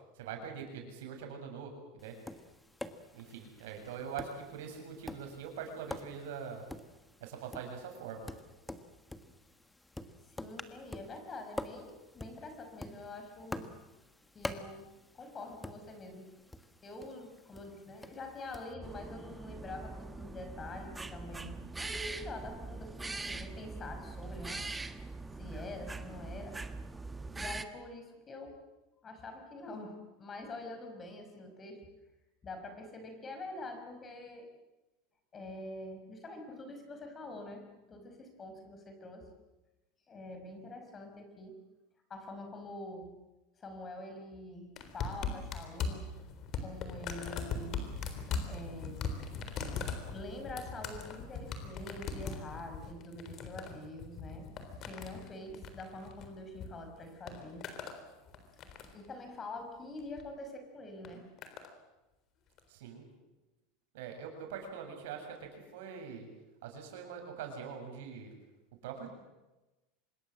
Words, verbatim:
Você vai perder, porque o Senhor te abandonou, né? Enfim, é, então eu acho que por esses motivos, assim, eu particularmente vejo a, essa passagem dessa forma. Sim, entendi, é verdade, é bem, bem interessante mesmo, eu acho que eu concordo com você mesmo. Eu, como eu disse, né, já tinha lido, mas eu não lembrava dos detalhes e também já da fundo, assim, pensado sobre, né, se era, se não era. E aí por isso que eu achava que não, mas olhando bem assim o texto, dá para perceber que é verdade, porque é, justamente por tudo isso que você falou, né? Todos esses pontos que você trouxe, é bem interessante aqui. A forma como Samuel ele fala para Saul, como ele é, lembra a Saul tudo que ele fez de errado, que ele desobedeceu a Deus, né? Que ele não fez da forma como Deus tinha falado para ele fazer. E também fala o que iria acontecer com ele, né? Sim. É, eu, eu particularmente acho que até que foi... Às vezes foi uma ocasião onde o próprio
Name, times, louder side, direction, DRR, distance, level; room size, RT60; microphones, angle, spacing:
voice 1, 0.2-2.2 3.1-6.6 7.2-8.2 62.7-63.0 63.9-66.3 66.6-68.3 68.8-69.1, right 7 dB, 80° right, 4 dB, 7.2 m, -43 dB
Tap, 2.0-18.7, left 1 dB, 5° left, 1.5 m, -47 dB
voice 2, 10.3-13.7 14.3-14.9 15.1-16.3 16.8-24.6 25.3-26.6 27.3-28.6 29.0-31.9 32.4-34.5 35.3-39.3 40.1-41.6 42.1-43.1 43.6-46.1 46.6-47.9 48.3-49.0 50.1-54.5 54.8-57.7 58.9-61.3, left 2 dB, 20° left, 5 dB, 5.1 m, -45 dB
raw squirrelbark, 18.8-27.6, right 3 dB, 10° right, 1.3 m, -42 dB
sound 1, 44.8-56.7 57.0-58.0 58.3-59.1 60.0-60.3 61.0-61.7 62.6-62.7, left 5 dB, 40° left, 3.8 m, -40 dB
26.0 x 21.5 x 7.7 m, 1.1 s
supercardioid pair, 145°, 0 cm